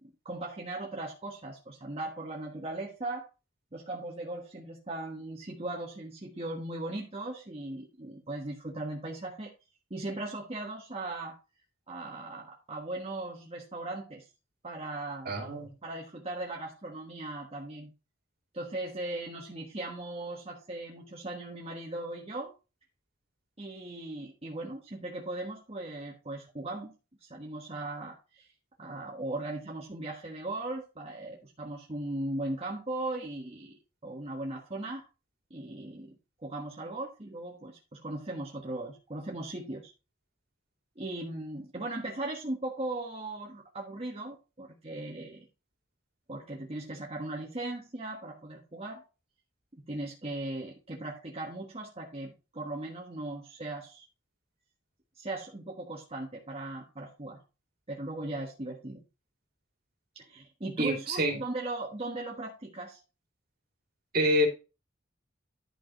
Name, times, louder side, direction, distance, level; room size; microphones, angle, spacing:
voice 1, 0.0-3.3 3.7-9.5 9.9-11.4 11.9-14.3 14.6-15.5 15.8-17.9 18.5-22.5 23.6-26.9 27.2-28.5 28.8-33.8 34.0-35.0 35.5-36.1 36.4-39.9 41.0-45.5 46.3-49.0 49.7-54.0 55.2-57.4 57.9-59.0 60.1-63.0, right 2 dB, 30° right, 1.4 m, -38 dB
voice 2, 15.3-15.7 60.8-61.4 64.1-64.5, equal, 50° right, 2.8 m, -27 dB
11.5 x 5.0 x 3.9 m
head